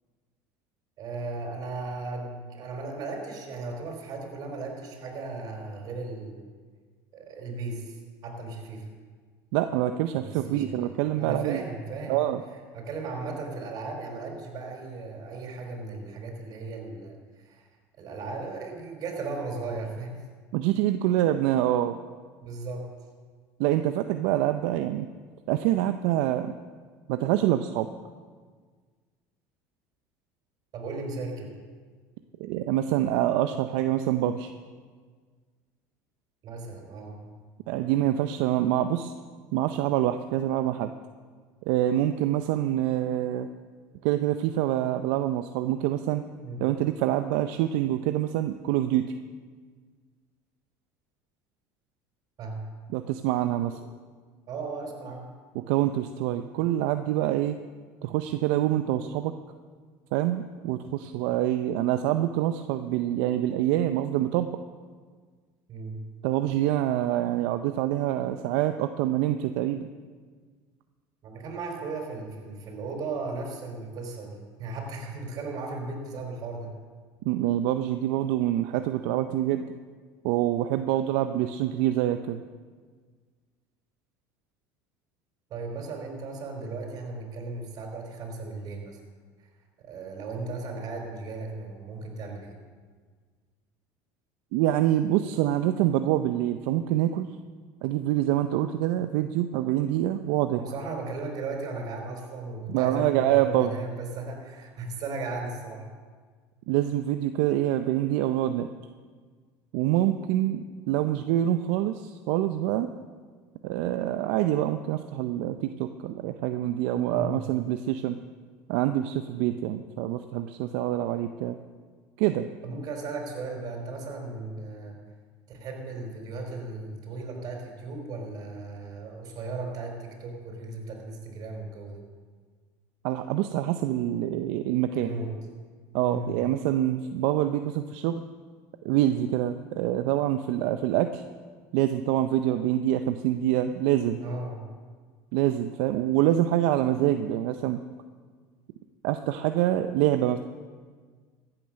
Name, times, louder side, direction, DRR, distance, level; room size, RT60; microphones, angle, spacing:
voice 1, 1.0-6.4 7.1-8.9 10.1-10.9 11.2-12.2 12.7-17.2 17.4-17.7 18.0-20.3 22.4-22.9 30.7-31.5 36.4-37.2 46.4-46.7 52.4-52.6 54.5-55.2 65.7-66.0 71.2-76.7 85.5-89.0 89.8-92.5 100.5-105.8 117.1-117.4 122.6-125.0 125.5-132.0 134.9-135.3 136.0-136.4 144.2-144.6, right 3 dB, 50° right, 2 dB, 4.2 m, -36 dB
voice 2, 9.5-11.6 12.1-12.4 20.5-22.0 23.6-25.1 25.5-26.5 27.1-27.9 32.4-34.5 37.7-39.1 39.5-40.9 41.7-43.5 44.0-46.2 46.6-49.1 52.9-53.8 55.5-57.5 58.0-59.3 60.1-64.5 66.2-69.9 77.3-79.6 80.2-82.4 94.5-97.3 97.8-100.6 102.7-103.7 106.7-108.7 109.7-110.6 110.9-112.9 113.6-118.2 118.7-121.6 122.2-122.5 133.0-135.1 135.9-138.2 138.8-141.2 141.7-144.2 145.3-147.8 149.0-150.4, right 13 dB, 75° right, 9 dB, 0.6 m, -26 dB
15.0 x 9.0 x 6.4 m, 1.6 s
supercardioid pair, 100°, 8 cm